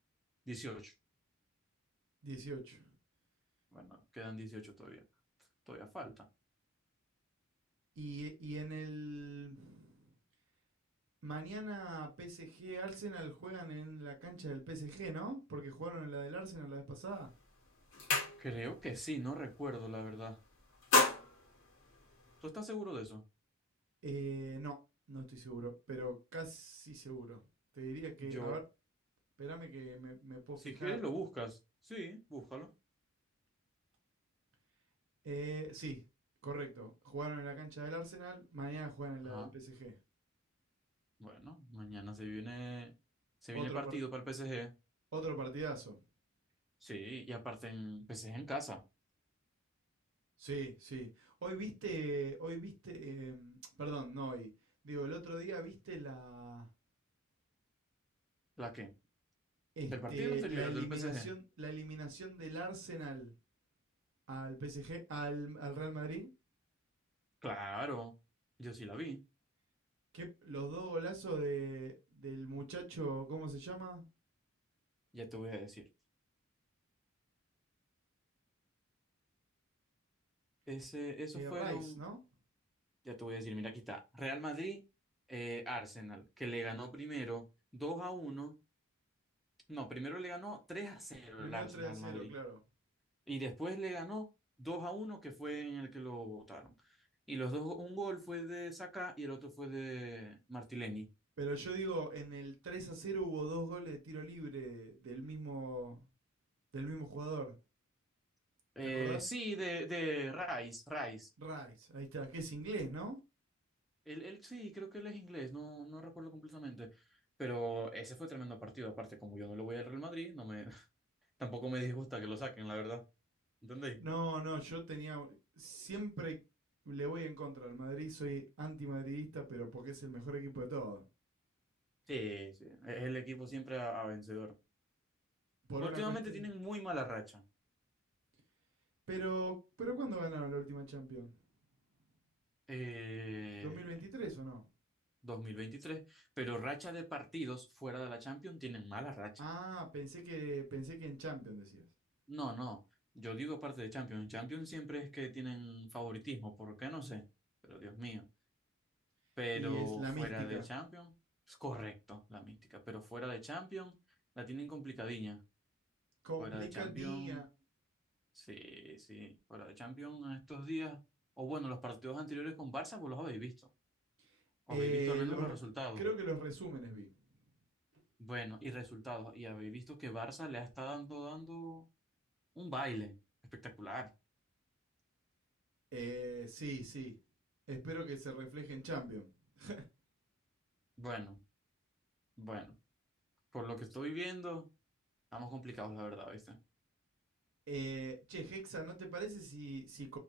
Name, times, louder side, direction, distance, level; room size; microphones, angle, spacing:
voice 1, 0.5-0.9 3.7-5.0 5.7-6.3 18.4-20.4 22.4-23.2 28.2-28.6 30.6-31.6 31.8-32.7 39.2-39.5 41.2-42.9 43.4-44.7 46.8-48.8 58.6-58.9 59.9-61.3 67.4-68.1 68.6-69.2 75.1-75.9 80.7-82.0 83.0-84.8 85.3-87.4 87.7-88.5 89.7-92.3 93.3-94.3 94.6-96.7 97.3-101.1 108.8-111.3 114.1-116.9 117.4-120.8 121.4-123.0 123.6-124.0 132.1-134.6 135.8-137.4 142.7-143.9 145.2-149.3 152.3-152.8 153.1-157.2 157.6-158.3 159.4-161.1 161.5-163.9 164.4-165.4 166.4-167.4 168.3-171.0 171.4-173.7 174.7-176.0 178.2-181.8 182.6-183.1 183.6-184.1 191.0-191.4 192.4-192.8 193.5-194.7 195.3-196.6, right 1 dB, ahead, 0.4 m, -43 dB
voice 2, 2.2-2.9 8.0-10.0 11.2-17.3 24.0-24.8 25.1-27.4 27.7-28.6 29.4-31.0 35.2-36.0 36.4-39.9 43.5-44.0 45.1-46.0 50.4-54.5 54.8-56.7 59.8-63.3 64.3-66.3 70.1-74.0 81.3-82.2 91.4-92.6 101.4-106.0 106.7-107.6 109.0-109.3 111.4-113.2 124.0-126.4 126.9-131.0 135.7-136.4 139.1-141.3 143.6-144.6 149.4-151.8 159.5-160.6 166.2-167.5 174.7-175.5 176.0-177.1 185.9-187.1 187.7-189.9 197.7-200.2, right 2 dB, 65° right, 0.6 m, -42 dB
sound 1, 17.1-17.3 17.6-18.8 19.2-19.4 19.7-20.3 20.6-22.5, left 2 dB, 65° left, 0.9 m, -33 dB
2.2 x 2.1 x 2.7 m
head